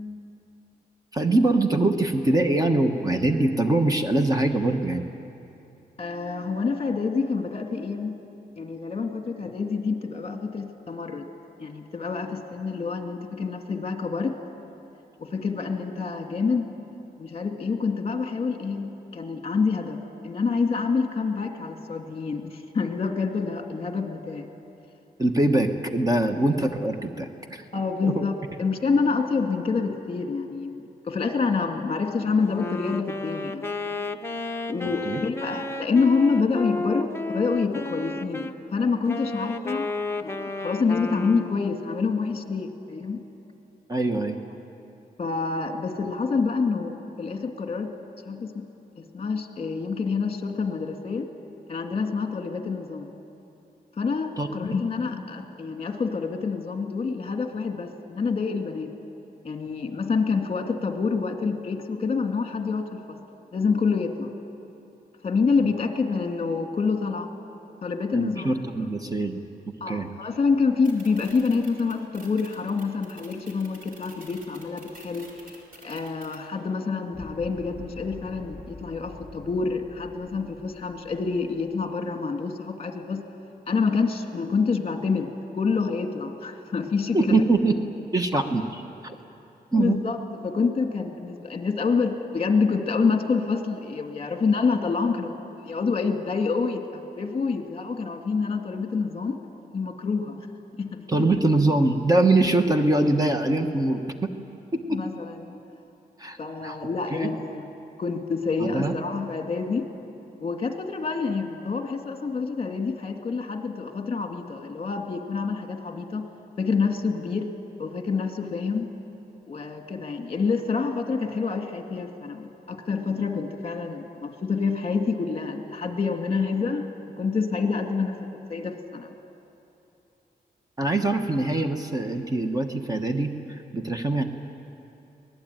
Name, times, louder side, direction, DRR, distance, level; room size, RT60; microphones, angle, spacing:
voice 1, 1.1-5.0 25.2-27.7 28.0-28.2 34.8-35.2 43.9-44.4 54.4-54.8 68.1-69.4 69.9-70.1 87.1-87.7 88.1-89.1 89.7-90.0 101.1-104.3 104.7-105.0 106.2-106.4 106.6-106.8 107.1-107.3 108.6-109.0 130.8-133.3 133.7-134.2, right 2 dB, 20° right, 5 dB, 1.2 m, -23 dB
voice 2, 6.0-8.2 8.6-11.3 11.6-14.4 15.2-16.7 17.2-24.5 27.7-33.7 34.7-39.9 40.2-43.2 45.2-47.9 48.3-48.7 49.0-51.3 51.7-53.1 54.0-58.9 59.4-63.2 63.5-64.3 65.2-67.3 67.8-68.5 69.8-75.3 75.8-83.3 83.7-87.4 89.8-99.4 99.7-100.5 100.8-101.3 104.9-105.5 106.4-107.6 108.0-109.9 110.4-116.3 116.6-117.5 117.8-118.9 119.5-126.9 127.2-129.1, left 4 dB, 40° left, 4 dB, 2.0 m, -27 dB
Wind instrument woodwind instrument, 32.4-38.6 39.1-41.7, left 2 dB, 15° left, 0.9 m, -32 dB
sound 1, 70.8-76.4, right 2 dB, 60° right, 4.7 m, -47 dB
sound 2, 77.1-81.9, left 2 dB, ahead, 4.8 m, -46 dB
24.5 x 19.0 x 9.1 m, 2.8 s
wide cardioid pair, 130°, 16 cm